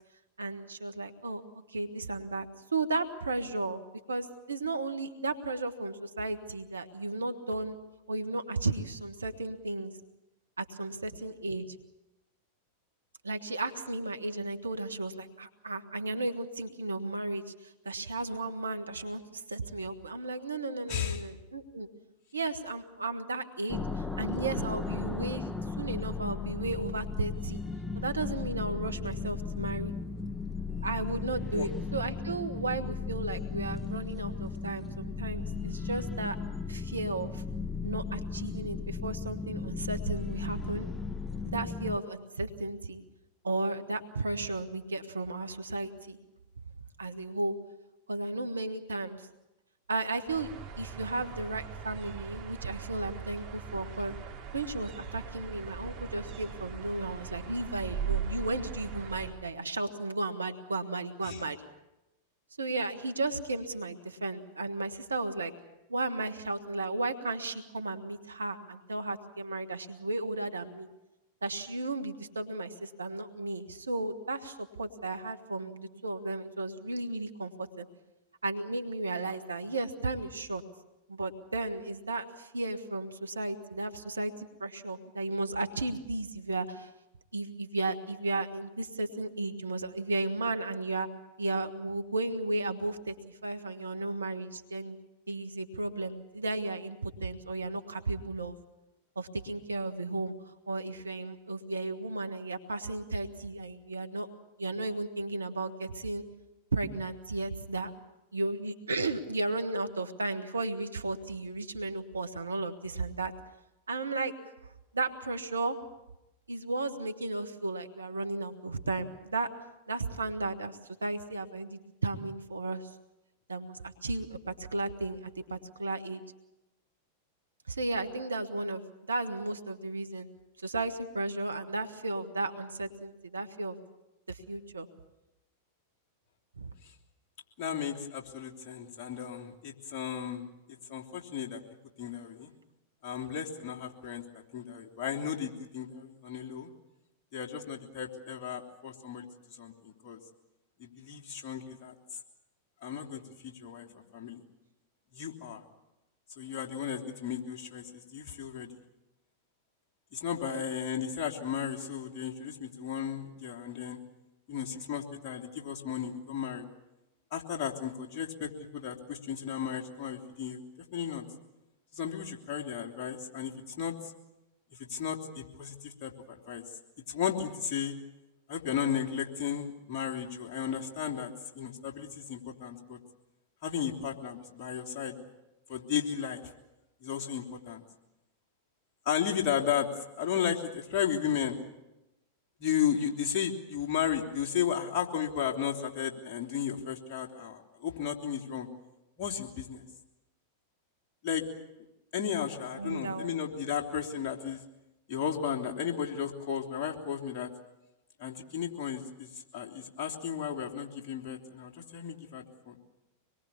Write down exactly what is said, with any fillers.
And she was like, oh, okay, this and that. So that pressure, because it's not only that pressure from society that you've not done or you've not achieved some certain things at some certain age. Like she asked me my age and I told her, she was like, ah, ah, and you're not even thinking of marriage, that she has one man that she wants to set me up with. I'm like, no, no, no, no, no, no. Mm-mm. Yes, I'm, I'm that age, and yes, I'll be way, soon enough, I'll be way over thirty. But that doesn't mean I'll rush myself to marry. I would not do it. So I feel why we feel like we are running out of time sometimes. It's just that fear of not achieving it before something uncertain will happen. That fear of uncertainty or that pressure we get from our society as a whole. Because I know many times, I, I feel if you have the right family, which I feel I'm thankful for, but when she was attacking me, my uncle just came from me and I was like, leave her alone. You went to do even marry that you're shouting, go and marry, go and marry, go and marry. So yeah, he just came to my defense, and my sister was like, "Why am I shouting? Like, why can't she come and meet her and tell her to get married? That she's way older than me. That she won't be disturbing my sister, not me." So that support that I had from the two of them, it was really, really comforting, and it made me realize that yes, time is short, but then is that fear from society, that society pressure that you must achieve this if you are if, if you are if you are in this certain age, you must have, if you are a man and you are you are going way above thirty-five and you are not married, then there is a problem. Either you are impotent or you are not capable of of taking care of a home, or if you're a, if you're a woman and you're passing thirty and you are not you are not even thinking about getting pregnant yet, that you you're running out of time. Before you reach forty, you reach menopause and all of this and that. And I'm like, that pressure is what's making us feel like we're running out of time. That that standard that society have already determined for us, that must achieve a particular thing at a particular age. So yeah, I think that's one of that's most of the reason. Society pressure and that fear of that uncertainty, that fear of the future. That makes absolute sense, and um, it's um, it's unfortunate that people think that way. I'm blessed to not have parents that think that way, but I know they do think that way on a low. They are just not the type to ever force somebody to do something because they believe strongly that I'm not going to feed your wife and family. You are, so you are the one that's going to make those choices. Do you feel ready? It's not by and they said I should marry, so they introduced me to one girl, and then you know six months later they give us money, we got married. After that, uncle, do you expect people that pushed you into that marriage to come and be feeding you? Definitely not. So some people should carry their advice, and if it's not, if it's not a positive type of advice, it's one thing to say, I hope you're not neglecting marriage. Or I understand that you know stability is important, but having a partner by your side for daily life is also important. And leave it at that. I don't like it, especially with women. You, you they say you marry. You say, well, how come people have not started and doing your first child? I hope nothing is wrong. What's your business? Like anyhow, Sha, I don't know. Let me not be that person that is a husband that anybody just calls. My wife calls me that Auntie Kinikon is is, uh, is asking why we have not given birth. Now just let me give her the phone.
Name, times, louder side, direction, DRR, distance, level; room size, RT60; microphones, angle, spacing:
voice 1, 0.4-1.4 1.7-3.8 4.1-7.8 8.1-9.9 10.6-11.7 13.2-21.9 22.3-25.4 25.8-27.6 27.9-29.9 30.8-36.4 36.7-37.4 37.8-40.9 41.4-43.0 43.4-46.2 47.0-47.5 48.1-49.3 49.9-50.5 50.8-54.1 54.5-61.6 62.6-65.5 65.9-70.9 71.4-77.9 78.4-80.6 81.1-84.3 84.6-86.9 87.3-91.1 91.4-95.0 95.3-98.6 99.1-104.3 104.6-106.2 106.7-107.9 108.3-113.3 113.9-114.3 114.6-115.8 116.5-119.5 119.9-122.9 123.5-126.2 127.7-130.3 130.6-133.8 134.3-134.9 136.6-136.7 160.5-160.6 202.7-203.3, right 2 dB, 90° right, 7 dB, 1.6 m, -34 dB
voice 2, 20.9-21.2 31.5-31.7 61.2-61.4 136.8-136.9 137.6-140.5 140.9-141.6 142.0-142.5 143.0-144.2 144.5-146.7 147.3-150.2 150.8-151.9 152.8-154.4 155.1-155.6 156.4-158.7 160.1-164.0 164.5-166.6 167.3-170.6 170.9-171.2 171.9-174.0 174.8-176.6 177.1-178.0 178.5-183.0 183.6-185.2 185.7-186.5 187.0-187.8 189.0-189.9 190.2-191.6 192.6-198.7 199.2-199.9 201.2-201.5 202.1-204.6 205.1-207.5 208.2-212.8, left 8 dB, 50° left, 0 dB, 3.3 m, -34 dB
sound 1, 23.7-42.0, left 5 dB, 10° left, 1.1 m, -36 dB
sound 2, 50.3-59.3, right 7 dB, 40° right, 5.0 m, -39 dB
25.5 x 21.5 x 7.2 m, 0.96 s
hypercardioid pair, 100°, 0 cm